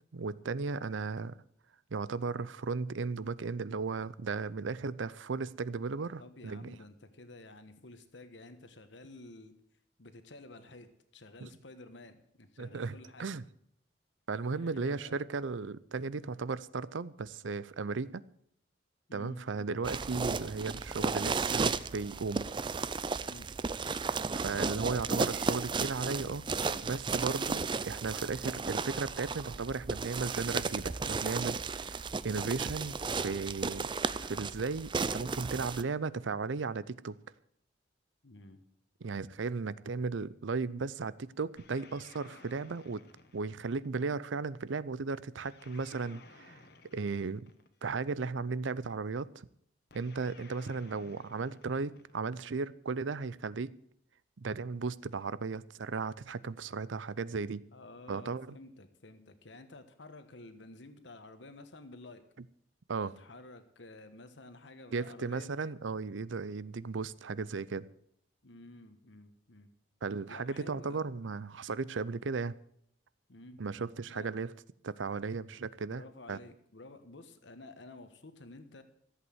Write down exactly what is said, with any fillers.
والتانية أنا يعتبر فرونت إند وباك إند، اللي هو ده من الآخر ده فول ستاك ديفلوبر. طب يا عم ده انت كده يعني فول ستاج، يعني انت شغال بتتشقلب على الحيط، شغال سبايدر مان، انت شغال كل حاجة. فالمهم اللي هي الشركة التانية دي تعتبر ستارت اب بس في أمريكا. تمام. امم. فدلوقتي اللي هي الشغل لسه بيقوم. امم. فاللي هو يعتبر الشغل تقيل عليا اه. بس برضه احنا في الآخر الفكرة بتاعتنا تعتبر احنا بنعمل جنرال فيدباك، بنعمل انوفيشن في في ازاي انت ممكن تلعب لعبة تفاعلية على تيك توك. امم. يعني تخيل انك تعمل لايك بس على التيك توك ده يأثر في لعبة وت... ويخليك بلاير فعلا في اللعبة، وتقدر تتحكم مثلا إيه في حاجة اللي احنا عاملين لعبة عربيات. انت انت مثلا لو عملت لايك عملت شير كل ده هيخليك ده تعمل بوست للعربية تسرعها تتحكم في سرعتها حاجات زي دي. اه فيعتبر فهمتك فهمتك، يعني انت هتحرك البنزين بتاع العربية مثلا باللايك، اه هتحرك آه، مثلا حاجة جفت بالعربية. مثلا اه يقدر يديك بوست حاجات زي كده. امم. امم. أمم. طب ده فالحاجة دي حلو ده. تعتبر ما حصلتش قبل كده يعني. ما امم. شفتش حاجة لا، اللي هي تفاعلية بالشكل ده برافو ف... عليك، برافو. بص انا انا مبسوط ان انت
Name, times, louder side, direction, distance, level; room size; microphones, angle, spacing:
voice 1, 0.1-1.4 1.9-6.8 11.4-11.5 12.6-13.4 14.3-18.2 19.1-22.5 24.3-26.4 26.8-32.9 33.2-33.9 34.2-37.2 39.0-43.0 43.3-46.6 46.9-47.4 47.8-49.5 49.9-53.7 54.4-57.6 58.1-58.6 62.9-63.1 64.9-67.9 70.0-72.5 73.6-74.5 74.8-76.0 76.3-76.4, right 4 dB, 90° right, 0.6 m, -35 dB
voice 2, 6.2-9.5 10.0-13.3 14.5-15.3 19.1-19.4 23.3-23.5 38.2-38.6 57.7-62.2 63.0-65.5 68.4-69.7 70.3-71.1 73.3-74.3 75.9-78.8, left 2 dB, 75° left, 1.4 m, -52 dB
sound 1, 19.8-35.8, right 4 dB, 25° right, 0.4 m, -34 dB
sound 2, 41.6-44.2 45.4-48.0 49.9-52.5, left 3 dB, 55° left, 1.4 m, -57 dB
14.0 x 8.2 x 8.0 m
head